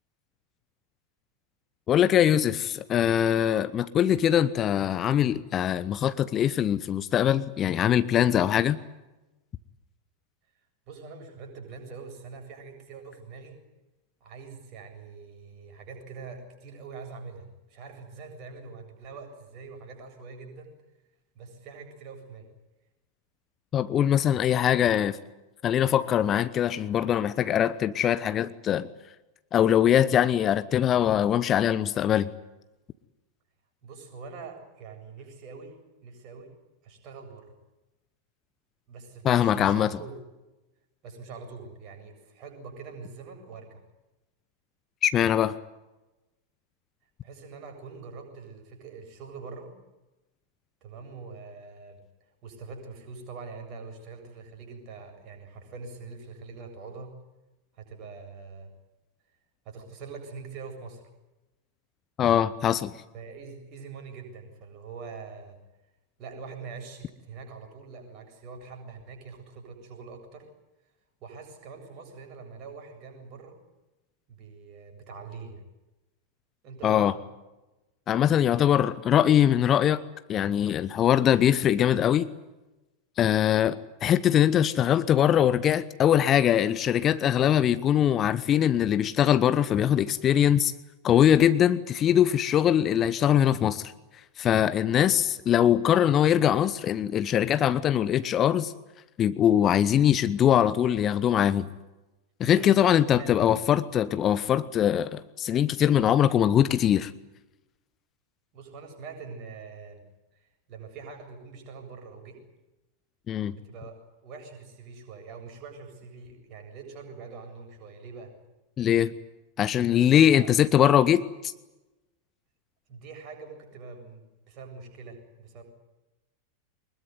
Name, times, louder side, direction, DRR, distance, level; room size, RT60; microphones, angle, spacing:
voice 1, 1.9-8.8 23.7-25.2 25.6-28.9 29.5-32.3 39.2-40.0 45.0-45.5 62.2-62.9 76.8-77.1 78.1-80.0 80.3-82.3 83.2-90.7 91.0-93.9 94.4-98.7 99.2-101.7 102.4-107.1 113.3-113.6 118.8-119.1 119.6-121.5, left 10 dB, 30° left, 14 dB, 1.0 m, -22 dB
voice 2, 10.9-13.6 14.2-20.7 21.3-22.5 33.8-35.8 36.0-36.5 36.8-37.5 38.9-40.2 41.0-43.8 47.2-49.7 50.8-52.0 52.4-57.1 57.8-58.7 59.6-61.0 63.1-65.6 66.2-70.5 71.2-73.6 74.3-75.6 76.6-77.1 102.4-103.6 108.5-110.0 110.4-112.4 113.5-114.0 114.2-118.3 119.9-120.5 122.9-125.6, right 4 dB, 40° right, 3 dB, 7.8 m, -44 dB
23.5 x 21.5 x 9.6 m, 1.0 s
figure-of-eight pair, 90°, 0 cm